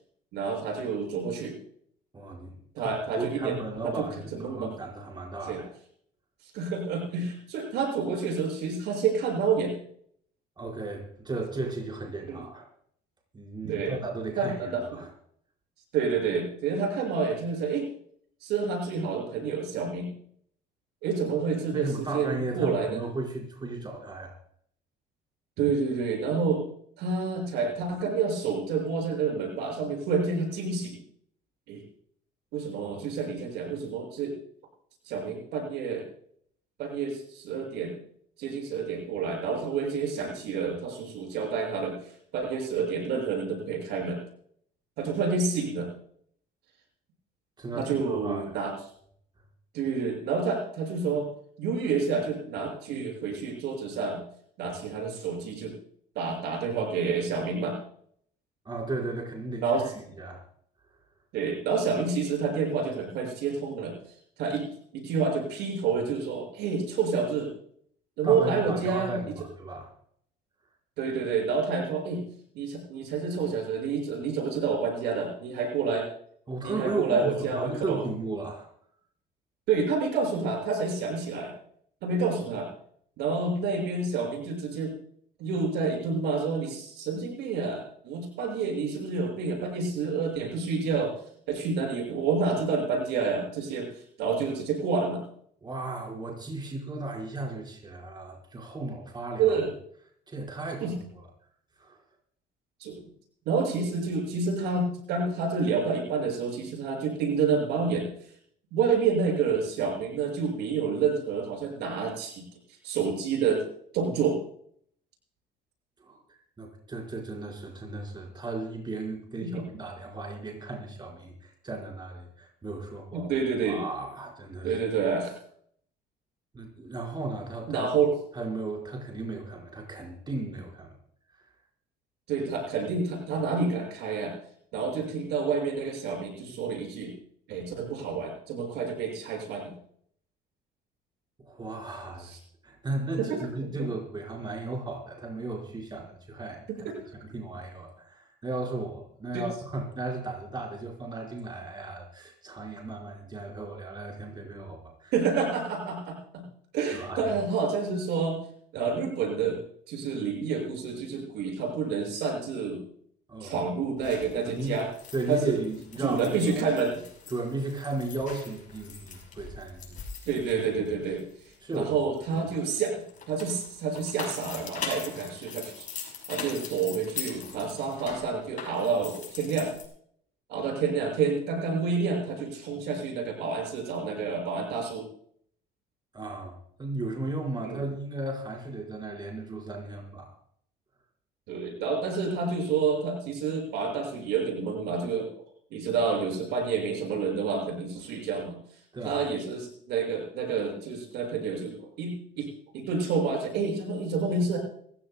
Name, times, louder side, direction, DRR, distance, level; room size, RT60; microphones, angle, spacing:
voice 1, 0.3-1.6 2.7-3.5 3.8-4.7 5.5-5.6 6.4-9.7 12.3-12.4 13.6-13.9 14.4-15.0 15.9-17.9 18.4-20.1 21.0-23.0 25.6-26.7 27.0-31.0 31.7-31.8 32.5-34.3 35.1-36.1 36.8-38.0 38.4-44.2 45.0-45.9 47.7-48.7 49.7-51.3 51.6-54.2 54.6-55.7 56.1-57.8 59.6-59.9 61.3-63.9 64.4-64.7 64.9-67.5 68.2-69.2 71.0-72.2 72.5-76.1 76.6-78.0 79.7-81.5 82.0-82.7 83.2-85.0 85.4-91.1 91.5-95.2 99.4-99.7 100.8-100.9 102.8-103.0 103.4-108.1 108.7-112.4 112.8-113.6 113.9-114.4 119.4-119.6 123.1-123.8 124.6-125.4 127.7-128.2 132.3-134.3 134.7-137.1 137.5-139.7 142.2-142.4 143.2-143.9 146.7-146.8 149.3-149.4 155.1-156.2 156.7-158.4 158.7-159.6 159.9-162.8 163.4-164.9 165.3-165.6 166.0-166.9 170.3-171.2 171.7-172.9 173.3-175.9 176.3-179.7 180.5-185.1 187.6-187.8 191.5-195.3 195.7-198.6 199.0-204.6, right 5 dB, 85° right, 1 dB, 6.5 m, -29 dB
voice 2, 2.1-4.1 4.4-5.7 10.6-12.7 13.3-15.1 21.7-24.3 47.6-48.6 58.6-59.6 60.2-60.4 68.2-69.9 76.5-78.7 95.6-99.6 100.3-100.9 101.8-102.0 116.0-123.3 123.7-124.8 126.5-127.9 128.3-130.9 141.4-142.3 142.6-146.6 147.2-155.1 156.9-157.3 163.3-163.6 164.4-164.8 165.1-166.6 167.3-170.1 171.6-172.0 172.3-172.7 186.1-190.3 198.9-199.2, right 2 dB, 25° right, 0 dB, 5.0 m, -35 dB
sound 1, 164.0-171.8 172.2-179.9, left 6 dB, 50° left, 5.7 m, -41 dB
25.5 x 16.0 x 2.3 m, 0.65 s
cardioid pair, 110°, 17 cm